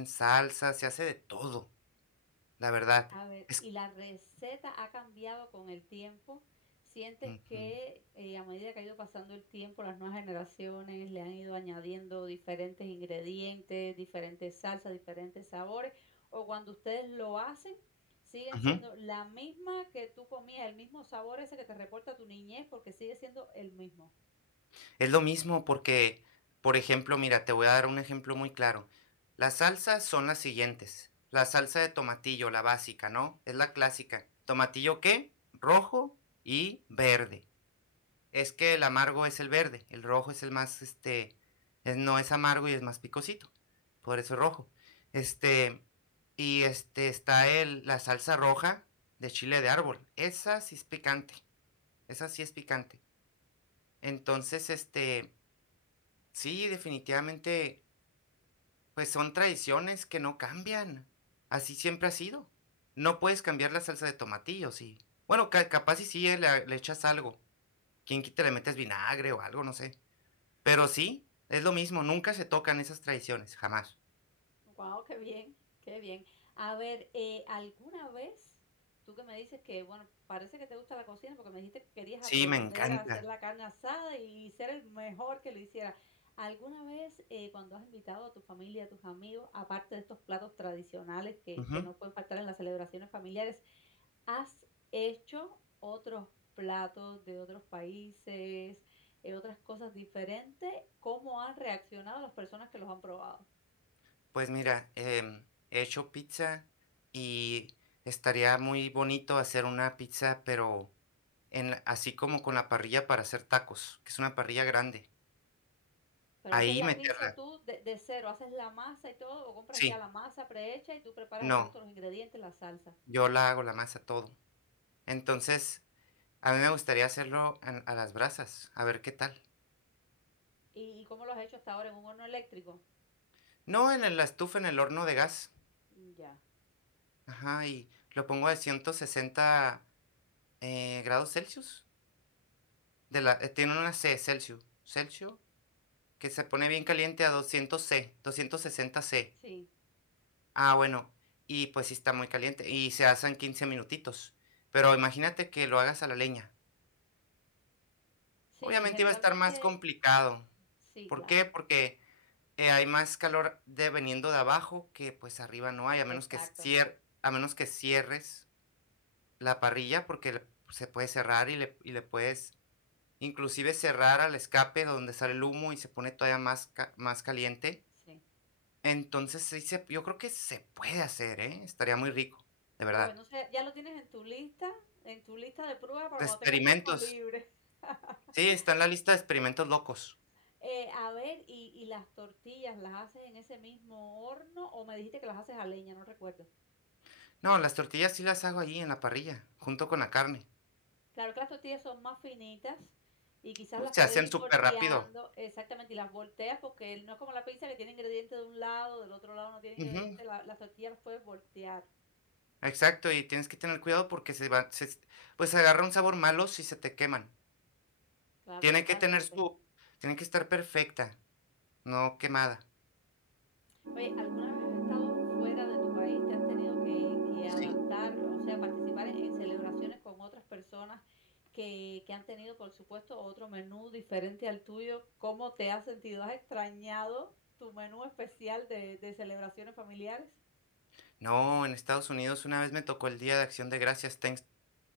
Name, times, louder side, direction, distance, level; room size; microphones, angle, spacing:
voice 1, 0.0-1.6 2.6-3.1 3.5-3.6 7.2-7.7 18.5-18.8 24.7-26.1 26.6-28.8 29.4-31.1 31.3-34.2 34.5-35.3 35.6-36.1 36.5-37.4 38.3-41.3 41.8-43.4 44.0-44.6 45.1-45.8 46.4-48.8 49.2-51.4 52.1-52.8 54.0-55.3 56.4-57.7 59.0-61.0 61.5-62.4 63.0-64.9 65.3-67.3 68.1-69.9 70.7-71.2 71.5-73.9 82.2-83.2 91.6-91.9 104.3-105.4 105.7-106.6 107.1-107.7 108.1-110.9 111.5-115.0 116.5-117.3 119.7-119.9 121.4-121.7 123.1-124.3 125.1-125.8 126.4-129.3 133.7-135.5 137.3-137.8 138.1-139.8 140.6-141.8 143.1-144.6 144.9-145.4 146.2-149.3 150.6-151.1 151.5-154.3 154.7-156.5 158.7-160.4 161.1-161.9 162.6-166.3 166.6-166.9 167.2-168.4 169.4-170.4 170.7-172.5 173.2-177.8 178.8-182.3 182.8-183.1 186.2-187.1 188.4-190.1 197.4-200.4 203.8-205.0 209.8-210.2 212.6-217.3 218.6-219.5 220.0-221.1 221.9-222.6 227.6-227.8 241.2-244.4, left 5 dB, 80° left, 0.8 m, -30 dB
voice 2, 3.1-6.4 6.9-17.8 18.3-24.1 74.8-75.5 75.9-78.3 79.2-81.7 82.0-86.1 86.4-90.0 90.3-93.9 94.3-94.5 94.9-95.5 95.8-96.3 96.6-103.4 116.4-122.9 130.7-132.8 135.9-136.4 149.4-149.6 158.5-159.7 160.9-161.3 166.1-166.7 178.1-178.2 182.9-187.4 187.8-188.1 188.4-188.7 190.4-196.3 201.1-202.9 203.4-211.8 218.5-219.2 223.9-228.7 228.9-231.3 231.5-237.3 237.6-240.3, left 2 dB, 30° left, 1.5 m, -43 dB
sound 1, 223.9-229.9, right 3 dB, 60° right, 0.8 m, -34 dB
10.0 x 4.4 x 4.1 m
head